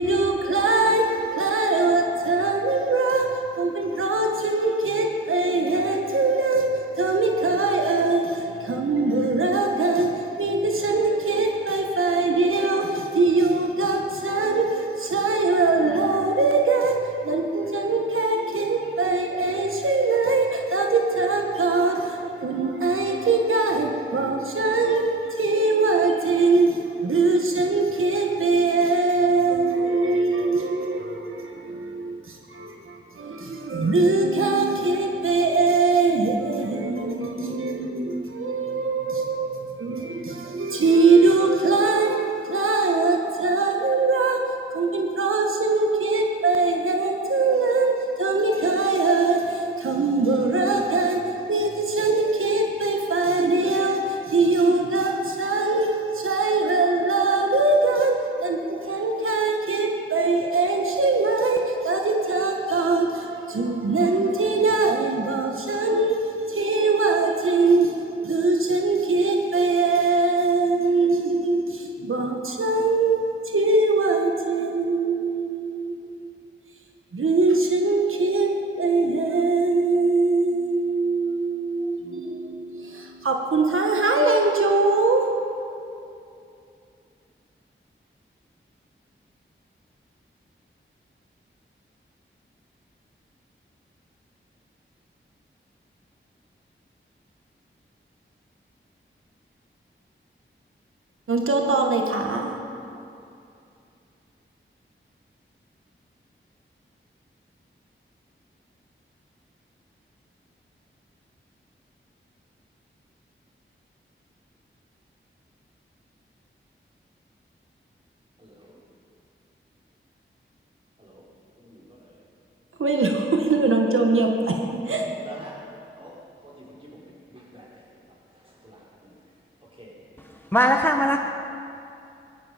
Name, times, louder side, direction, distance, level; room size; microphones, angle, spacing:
voice 1, 0.0-17.0 17.2-44.4 44.7-51.2 51.5-68.0 68.2-73.2 73.5-76.2 77.1-85.2 101.3-102.6 122.8-125.1, right 3 dB, 80° right, 1.4 m, -22 dB
voice 2, 118.4-118.8 121.0-121.2 121.6-122.1 125.1-125.7 126.0-127.8 128.1-129.1 129.6-129.9, equal, 25° right, 4.8 m, -47 dB
voice 3, 130.5-131.2, equal, 10° left, 0.9 m, -19 dB
20.5 x 14.0 x 5.0 m
wide cardioid pair, 70°, 21 cm